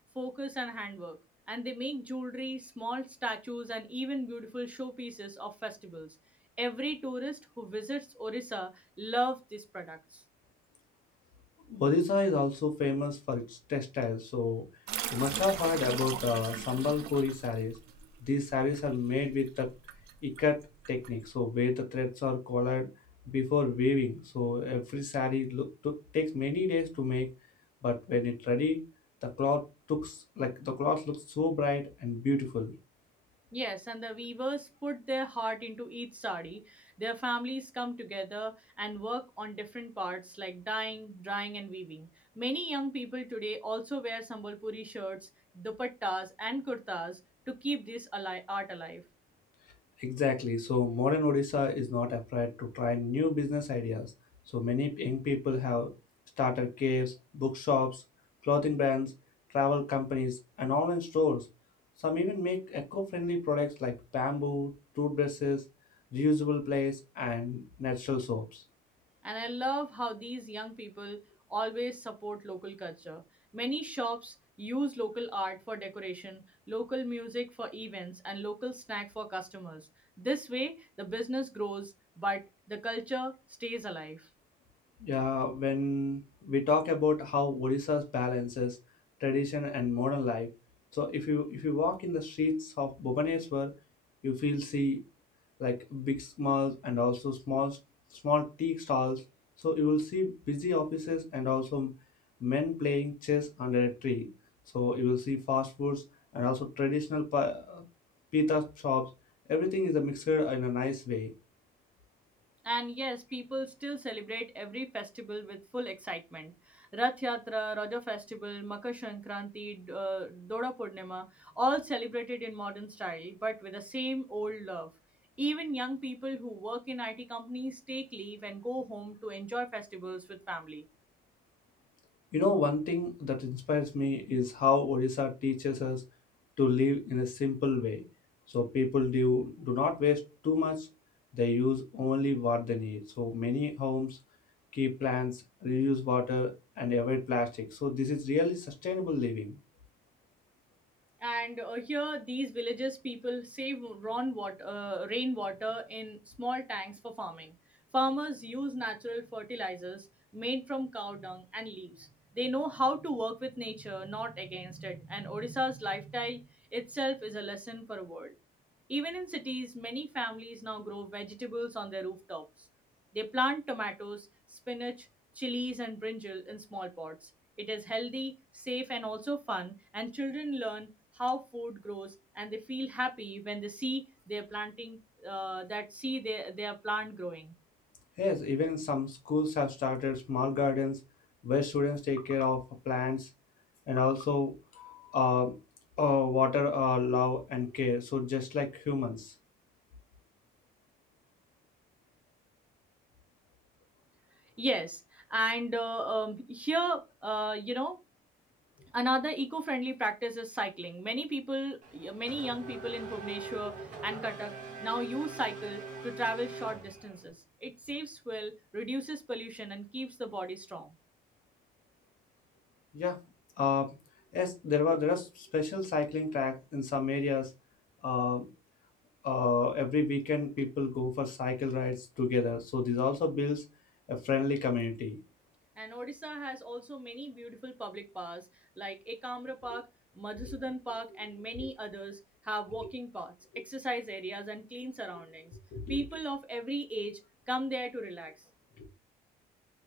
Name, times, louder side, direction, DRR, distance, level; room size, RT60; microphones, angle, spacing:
voice 1, 0.1-1.2 1.5-6.2 6.6-10.2 33.5-42.1 42.4-45.3 45.5-47.2 47.5-49.0 69.2-71.2 71.5-73.2 73.5-79.9 80.2-83.3 83.6-84.3 112.6-124.9 125.4-130.8 151.2-157.5 157.9-160.1 160.3-162.1 162.3-168.3 168.9-172.7 173.1-175.1 175.4-177.3 177.6-180.9 181.1-187.5 204.6-208.0 208.9-214.5 214.8-220.9 235.8-238.5 238.8-239.9 240.1-245.5 245.9-247.2 247.5-248.3, right 1 dB, 10° right, 5 dB, 0.6 m, -36 dB
voice 2, 11.7-14.6 15.1-17.7 18.3-19.7 20.2-20.6 20.9-22.9 23.3-27.3 27.8-28.8 29.2-29.6 29.9-32.7 50.0-54.1 54.5-55.9 56.4-58.0 58.4-59.1 59.5-61.4 62.0-65.6 66.1-68.6 85.0-88.8 89.2-90.5 90.9-93.7 94.2-95.0 95.6-97.8 98.2-99.2 99.6-101.9 102.4-104.3 104.7-106.0 106.3-107.8 108.3-109.1 109.5-111.3 132.3-136.0 136.6-138.0 138.5-140.9 141.3-144.2 144.7-146.5 146.8-149.6 188.2-191.0 191.4-193.3 193.9-195.6 196.0-199.3 222.9-223.2 223.6-223.9 224.3-227.5 228.0-228.5 229.2-233.6 234.1-235.2 245.7-245.9, left 4 dB, 55° left, 6 dB, 1.0 m, -30 dB
sound 1, 14.9-21.3, right 11 dB, 75° right, 0.4 m, -39 dB
Race car auto racing / Accelerating revving vroom, 211.8-217.3, right 4 dB, 50° right, 1.1 m, -43 dB
2.9 x 2.6 x 3.2 m, 0.24 s
cardioid pair, 110°, 17 cm